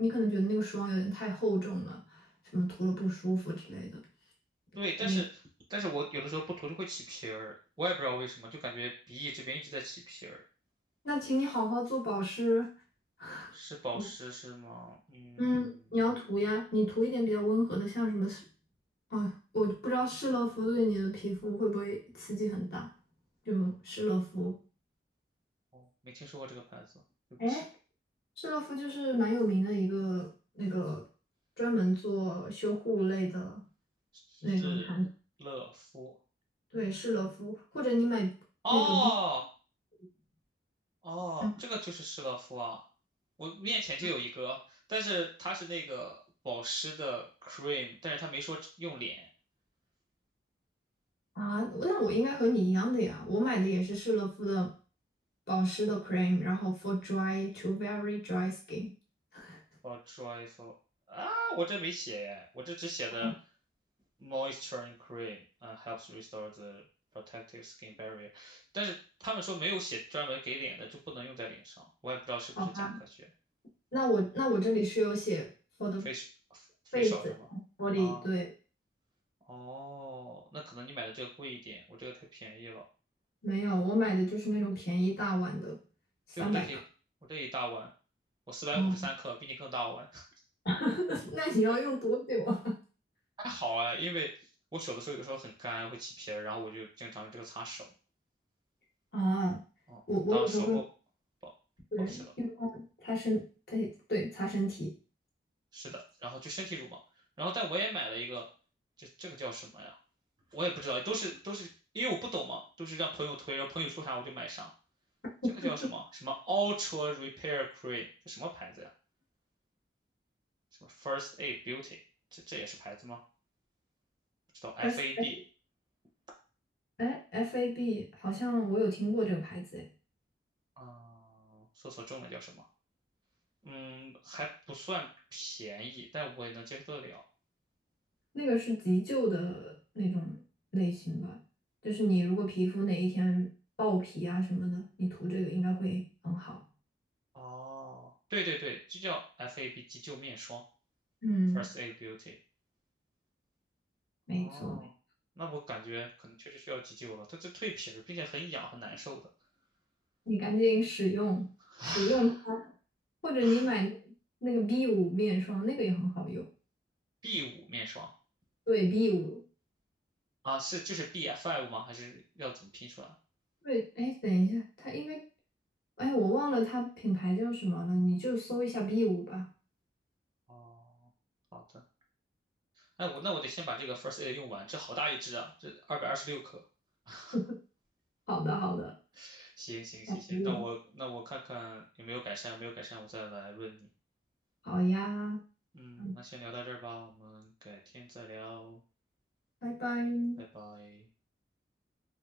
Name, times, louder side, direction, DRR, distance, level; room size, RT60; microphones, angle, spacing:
voice 1, 0.0-2.0 2.5-4.0 5.0-5.2 11.0-12.7 13.2-13.5 13.9-14.1 15.4-18.4 19.1-22.9 23.5-24.6 27.4-27.7 28.4-30.3 30.6-31.0 31.6-33.6 34.4-35.1 36.7-38.3 38.7-39.1 41.4-41.5 51.4-54.7 55.5-58.9 59.3-59.6 63.2-63.3 72.6-72.9 73.9-75.5 75.8-76.1 76.9-77.3 77.8-78.5 83.4-85.8 86.4-86.7 88.7-88.9 90.6-92.8 99.1-99.6 100.1-100.8 101.9-104.9 115.4-115.9 124.8-125.0 127.0-129.9 138.3-140.4 140.7-141.4 141.8-143.5 143.8-146.6 151.2-151.7 154.3-154.9 160.3-161.5 161.8-162.7 163.2-163.9 164.4-166.5 168.7-169.4 173.6-175.2 176.0-179.5 187.3-187.6 188.3-188.9 190.1-190.6 194.6-195.4 196.0-196.1 199.6-200.4, equal, 60° left, -2 dB, 0.9 m, -31 dB
voice 2, 4.8-5.3 5.7-10.4 13.5-15.5 25.7-25.9 26.1-26.8 27.5-27.6 34.3-34.9 35.4-36.1 38.6-39.4 41.0-42.8 43.4-49.3 59.8-60.7 61.1-63.3 64.2-66.8 67.3-71.7 72.0-72.9 76.0-76.2 76.5-77.2 78.0-78.3 79.5-82.8 86.4-86.8 87.3-87.9 88.5-90.2 93.4-94.3 94.7-97.8 99.9-100.0 100.3-100.8 102.1-102.2 105.7-107.0 107.4-108.4 109.0-110.0 110.5-111.7 111.9-114.7 115.5-118.9 120.8-122.0 122.3-123.2 124.6-125.3 130.8-132.7 133.6-137.2 147.3-150.6 151.5-152.4 154.3-154.9 155.4-159.2 161.7-162.3 163.4-163.7 167.2-168.1 170.4-173.1 180.5-180.8 181.5-181.8 183.0-186.6 187.1-187.4 189.2-193.9 195.7-198.8 200.5-201.1, right 1 dB, 25° right, 1 dB, 0.5 m, -38 dB
3.0 x 2.4 x 2.2 m, 0.36 s
head